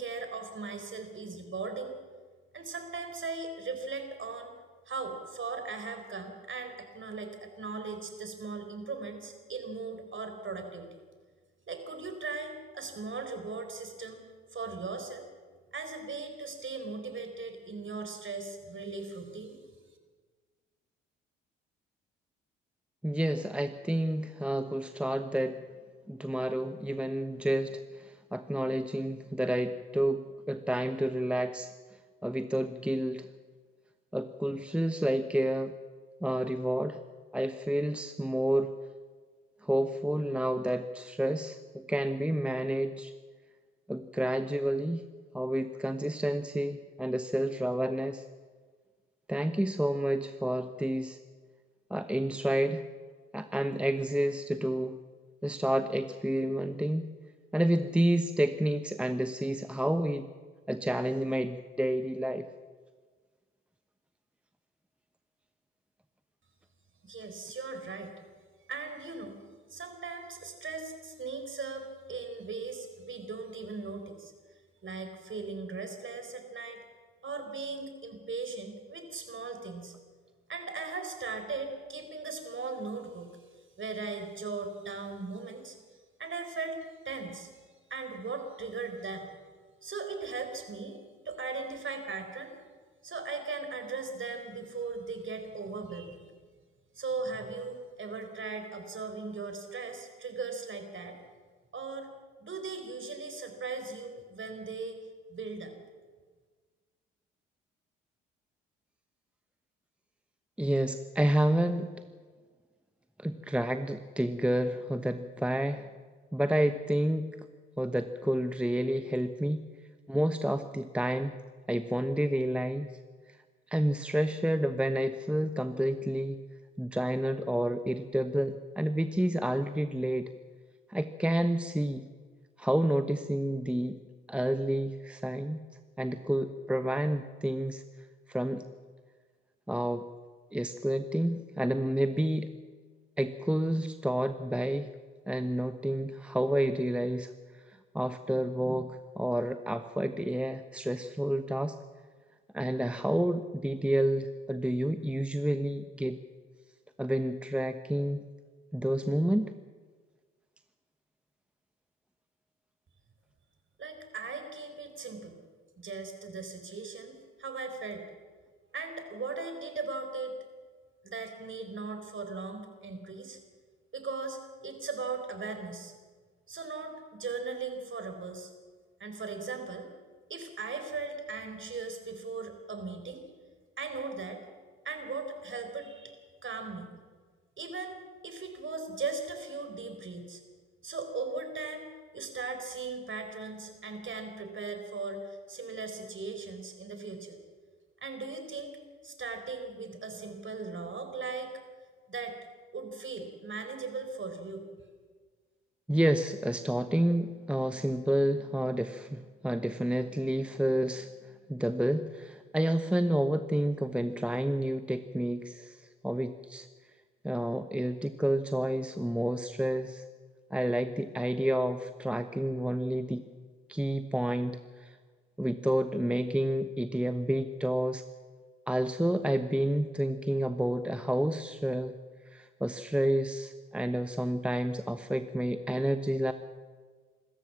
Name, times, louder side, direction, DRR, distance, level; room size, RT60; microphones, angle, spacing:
voice 1, 0.0-2.0 2.5-4.5 4.9-11.0 11.7-14.2 14.5-15.3 15.7-19.6 67.0-68.1 68.7-69.4 69.7-74.3 74.8-76.8 77.2-79.9 80.5-83.4 83.8-85.8 86.2-86.8 87.0-89.3 89.8-92.5 93.0-96.3 96.9-101.2 101.7-102.1 102.4-105.0 105.3-105.7 163.8-165.4 165.8-168.1 168.7-170.4 171.0-173.4 173.9-175.9 176.5-178.5 179.0-179.9 180.3-183.2 183.8-184.4 184.8-186.9 187.6-187.9 188.2-190.4 190.8-197.4 198.0-198.8 199.0-201.5 202.1-202.4 202.7-204.7, right 4 dB, 40° right, 6 dB, 4.4 m, -38 dB
voice 2, 23.0-25.6 26.1-31.7 32.2-33.3 34.1-35.7 36.2-37.0 37.3-38.7 39.6-43.1 43.9-45.0 45.3-48.2 49.3-51.2 51.9-52.8 53.3-55.0 55.4-57.1 57.5-60.3 60.7-62.5 110.6-111.9 113.2-115.8 116.3-117.3 117.8-119.7 120.1-121.3 121.7-122.9 123.7-126.4 126.8-130.3 130.9-132.1 132.6-134.0 134.3-135.6 136.0-137.8 138.3-138.6 139.7-140.1 140.5-142.5 143.2-144.9 145.3-147.3 147.7-151.8 152.5-156.2 157.0-158.2 158.7-159.5 205.9-211.1 211.5-216.7 217.2-220.0 220.5-223.2 223.7-225.0 225.4-228.0 228.7-231.9 232.3-236.3, right 1 dB, 5° right, 9 dB, 1.1 m, -30 dB
27.0 x 14.0 x 7.5 m, 1.5 s
hypercardioid pair, 50°, 30 cm